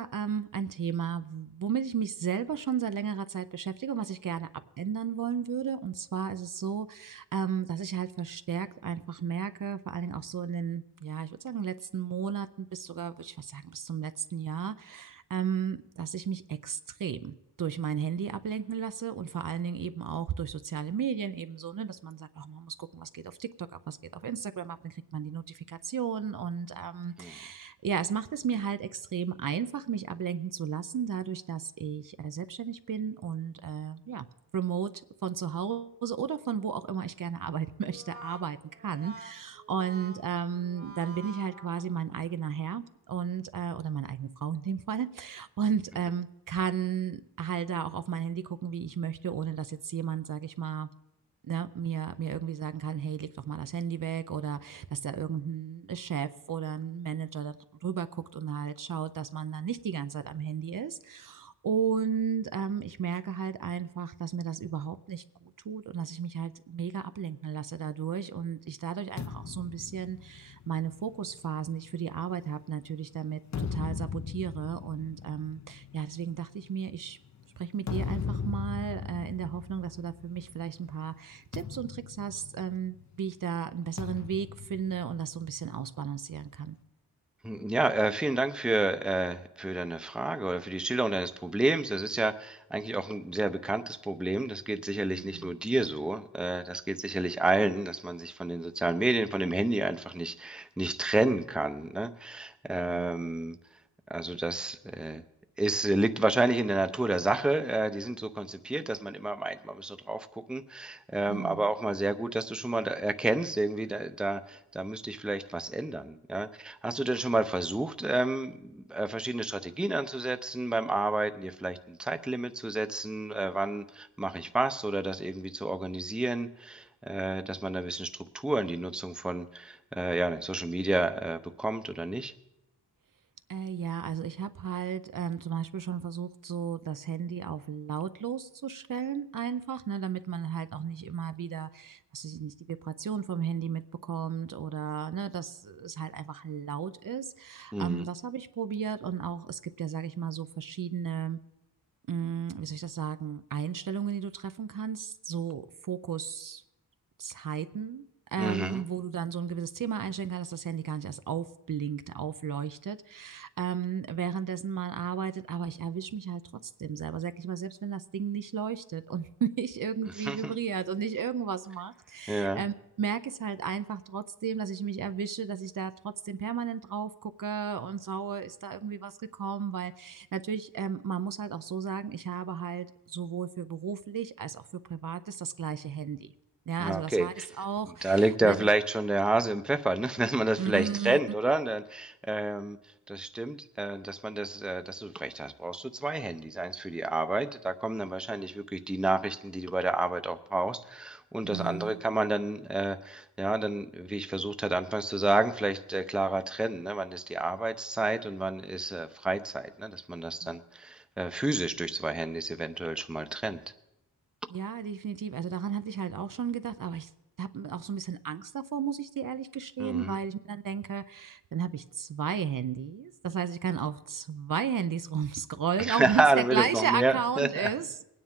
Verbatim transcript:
ähm, ein Thema, womit ich mich selber schon seit längerer Zeit beschäftige und was ich gerne abändern wollen würde. Und zwar ist es so, ähm, dass ich halt verstärkt einfach merke, vor allen Dingen auch so in den, ja, ich würde sagen, letzten Monaten bis sogar, würde ich fast sagen, bis zum letzten Jahr, ähm, dass ich mich extrem durch mein Handy ablenken lasse und vor allen Dingen eben auch durch soziale Medien ebenso, ne, dass man sagt, ach, man muss gucken, was geht auf TikTok ab, was geht auf Instagram ab, dann kriegt man die Notifikationen und ähm, ja, es macht es mir halt extrem einfach, mich ablenken zu lassen, dadurch, dass ich äh, selbstständig bin und äh, ja, remote von zu Hause oder von wo auch immer ich gerne arbeiten möchte, arbeiten kann. Und ähm, dann bin ich halt quasi mein eigener Herr und äh, oder meine eigene Frau in dem Fall und ähm, kann halt da auch auf mein Handy gucken, wie ich möchte, ohne dass jetzt jemand, sage ich mal, ne, mir, mir irgendwie sagen kann, hey, leg doch mal das Handy weg oder dass da irgendein Chef oder ein Manager da drüber guckt und halt schaut, dass man dann nicht die ganze Zeit am Handy ist. Und ähm, ich merke halt einfach, dass mir das überhaupt nicht gut tut und dass ich mich halt mega ablenken lasse dadurch und ich dadurch einfach auch so ein bisschen meine Fokusphasen, die ich für die Arbeit habe, natürlich damit total sabotiere. Und ähm, ja, deswegen dachte ich mir, ich spreche mit dir einfach mal äh, in der Hoffnung, dass du da für mich vielleicht ein paar Tipps und Tricks hast, ähm, wie ich da einen besseren Weg finde und das so ein bisschen ausbalancieren kann. Ja, äh, vielen Dank für, äh, für deine Frage oder für die Schilderung deines Problems. Das ist ja eigentlich auch ein sehr bekanntes Problem. Das geht sicherlich nicht nur dir so. Äh, das geht sicherlich allen, dass man sich von den sozialen Medien, von dem Handy einfach nicht, nicht trennen kann. Ne? Ähm, also das äh, ist, liegt wahrscheinlich in der Natur der Sache. Äh, die sind so konzipiert, dass man immer meint, man müsste drauf gucken. Ähm, aber auch mal sehr gut, dass du schon mal da erkennst, irgendwie, da, da, da müsste ich vielleicht was ändern. Ja? Hast du denn schon mal versucht, ähm, äh, verschiedene Strategien anzusetzen beim Arbeiten, dir vielleicht ein Zeitlimit zu setzen, äh, wann mache ich was oder das irgendwie zu organisieren, äh, dass man da ein bisschen Struktur in die Nutzung von äh, ja, Social Media äh, bekommt oder nicht? Äh, ja, also ich habe halt ähm, zum Beispiel schon versucht, so das Handy auf lautlos zu stellen, einfach, ne, damit man halt auch nicht immer wieder, was weiß ich nicht, die Vibration vom Handy mitbekommt oder ne, dass es halt einfach laut ist. Ähm, Mhm. das habe ich probiert und auch, es gibt ja, sage ich mal, so verschiedene, mh, wie soll ich das sagen, Einstellungen, die du treffen kannst, so Fokuszeiten, ähm, Mhm. wo du dann so ein gewisses Thema einstellen kannst, dass das Handy gar nicht erst aufblinkt, aufleuchtet, ähm, währenddessen man arbeitet. Aber ich erwische mich halt trotzdem selber. Sag ich mal, selbst wenn das Ding nicht leuchtet und nicht irgendwie vibriert und nicht irgendwas macht, Ja. ähm, merke ich es halt einfach trotzdem, dass ich mich erwische, dass ich da trotzdem permanent drauf gucke und schaue, ist da irgendwie was gekommen, weil natürlich, ähm, man muss halt auch so sagen, ich habe halt sowohl für beruflich als auch für Privates das gleiche Handy. Ja, Ah, also das okay. heißt auch, Da liegt ja wenn ich, vielleicht schon der Hase im Pfeffer, ne? Dass man das vielleicht trennt, mm, oder? Dann, ähm, das stimmt, äh, dass man das, äh, dass du recht hast. Brauchst du zwei Handys, eins für die Arbeit. Da kommen dann wahrscheinlich wirklich die Nachrichten, die du bei der Arbeit auch brauchst. Und das andere mm, kann man dann, äh, ja, dann, wie ich versucht hatte, anfangs zu sagen, vielleicht äh, klarer trennen. Ne? Wann ist die Arbeitszeit und wann ist äh, Freizeit? Ne? Dass man das dann äh, physisch durch zwei Handys eventuell schon mal trennt. Ja, definitiv. Also daran hatte ich halt auch schon gedacht, aber ich habe auch so ein bisschen Angst davor, muss ich dir ehrlich gestehen, Mhm. weil ich mir dann denke, dann habe ich zwei Handys. Das heißt, ich kann auf zwei Handys rumscrollen, auch wenn es der Du willst noch gleiche mehr. Account ist.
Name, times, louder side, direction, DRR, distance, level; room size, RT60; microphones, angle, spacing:
voice 1, 0.0-34.3 34.5-34.9 35.2-42.8 43.1-50.9 51.4-77.2 77.6-86.8 95.1-95.6 102.9-103.2 111.3-111.7 133.5-151.4 152.1-156.6 157.2-158.1 158.3-184.6 184.9-186.3 186.7-188.6 190.6-191.2 201.4-202.0 210.4-210.6 214.5-217.1 217.4-227.9, right 8 dB, 55° right, 11 dB, 0.5 m, -34 dB
Brass instrument, 37.8-42.3, right 3 dB, 35° right, 1.2 m, -47 dB
sound 1, 69.2-72.8 73.3-80.7 81.0-81.2 81.5-83.1 84.0-85.7, left 6 dB, 45° left, 0.6 m, -39 dB
voice 2, 87.4-103.6 104.1-105.2 105.6-132.3 147.7-148.0 158.4-158.8 170.2-170.5 172.3-172.6 186.8-187.5 188.0-192.8 193.1-213.6 219.8-220.2 225.8-227.7, right 2 dB, ahead, 8 dB, 0.6 m, -30 dB
22.5 x 9.6 x 3.7 m, 0.89 s
wide cardioid pair, 90°, 40 cm